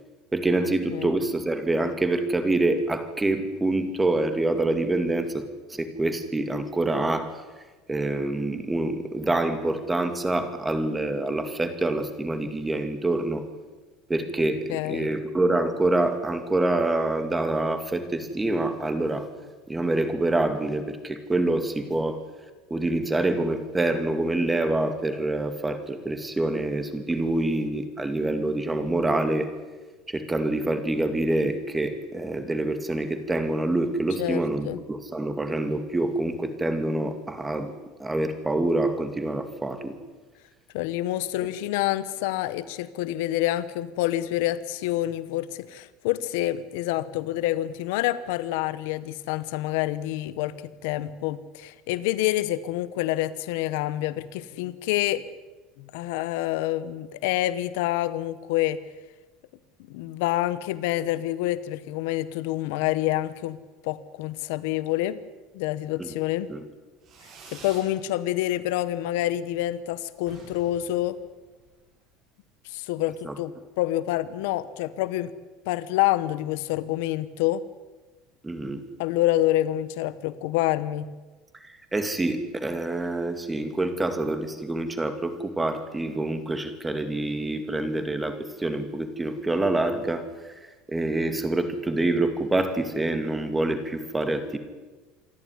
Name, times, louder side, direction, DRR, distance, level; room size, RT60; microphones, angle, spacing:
voice 1, 0.3-5.4 5.7-7.4 7.9-13.4 14.1-19.3 19.7-22.2 22.7-29.5 30.1-37.7 38.0-39.9 66.0-66.1 66.5-66.6 73.2-73.3 78.4-78.8 81.6-90.2 90.9-94.6, right 2 dB, 10° right, 9 dB, 2.3 m, -26 dB
voice 2, 14.7-15.1 34.2-34.8 40.7-50.5 50.8-55.2 55.8-58.8 59.9-63.6 63.8-65.2 65.5-66.5 67.5-71.2 72.6-75.3 75.7-77.6 79.0-81.1, left 14 dB, 80° left, 16 dB, 1.0 m, -27 dB
Fireworks, 67.0-67.9 68.3-68.9 69.1-69.2 69.5-69.6 69.8-69.9 70.2-71.8, right 4 dB, 45° right, 7.4 m, -48 dB
27.5 x 11.5 x 9.8 m, 1.3 s
supercardioid pair, 125°, 0 cm